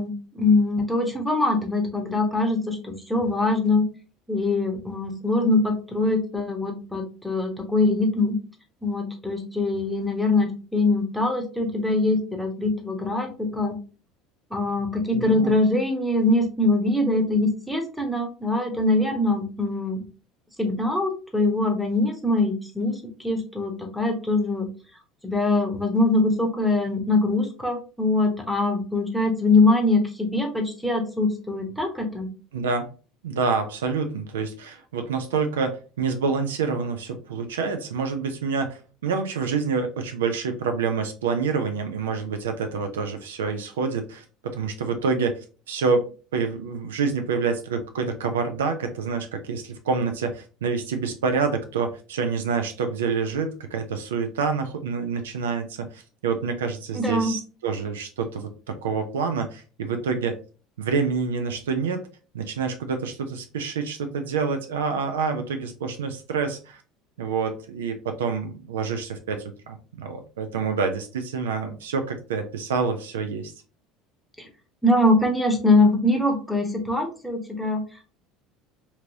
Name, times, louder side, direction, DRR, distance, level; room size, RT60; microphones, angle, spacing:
voice 1, 0.0-3.9 4.3-8.4 8.8-13.8 14.5-20.0 20.6-23.0 23.2-24.7 25.2-32.3 56.9-57.4 74.4-74.5 74.8-77.8, left 2 dB, ahead, 2 dB, 0.9 m, -23 dB
voice 2, 15.1-15.5 32.5-32.9 33.2-44.2 44.5-45.3 45.7-60.4 60.8-62.1 62.3-66.8 67.2-73.5, right 5 dB, 80° right, 6 dB, 0.4 m, -27 dB
2.9 x 2.7 x 2.6 m, 0.36 s
hypercardioid pair, 70°, 0 cm